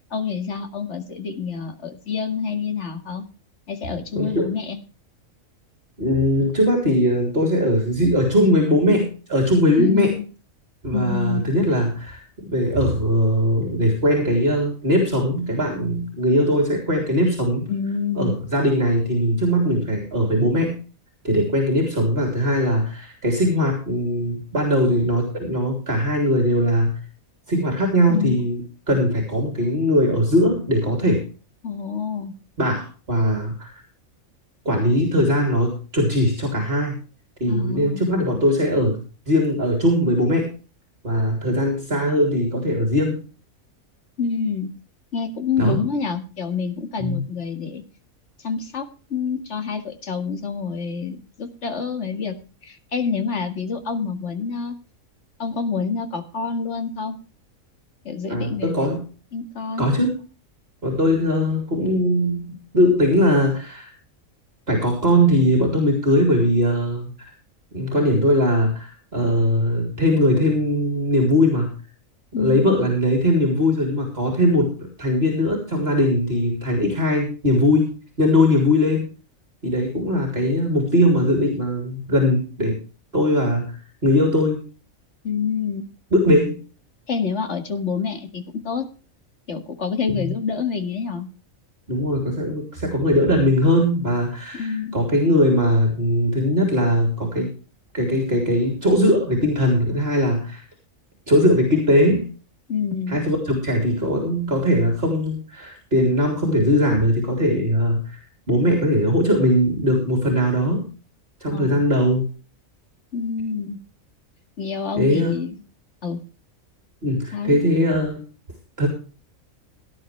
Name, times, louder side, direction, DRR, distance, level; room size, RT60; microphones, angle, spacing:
voice 1, 0.1-3.2 3.7-4.8 9.8-10.2 10.9-11.5 17.7-18.4 28.1-28.4 31.6-32.3 37.5-38.1 44.2-44.7 45.1-47.8 48.4-52.3 52.6-54.8 55.4-57.1 58.0-58.9 59.3-59.9 72.3-72.8 85.2-85.8 87.1-88.9 89.5-91.3 94.5-95.0 102.7-103.2 111.5-111.8 113.1-113.8 114.6-115.6 116.0-116.2 117.3-117.6, left 5 dB, 55° left, 6 dB, 2.2 m, -27 dB
voice 2, 4.2-4.5 6.0-10.1 10.8-17.6 18.2-20.8 21.2-27.0 27.5-28.6 28.9-31.2 32.6-33.8 34.7-36.9 37.4-39.0 39.3-40.5 41.0-43.2 45.6-45.8 47.0-47.2 58.3-59.0 59.8-60.1 60.8-63.9 64.7-67.3 67.7-71.7 72.4-77.9 78.2-79.1 79.6-82.8 83.1-83.8 84.0-84.6 86.1-86.6 90.1-90.3 91.9-97.5 97.9-100.6 101.3-102.3 103.1-108.2 108.5-110.9 111.4-112.3 114.9-115.3 117.0-118.2 118.8-118.9, equal, 45° right, 2 dB, 3.7 m, -20 dB
17.5 x 10.5 x 3.3 m, 0.36 s
omnidirectional pair, 1.4 m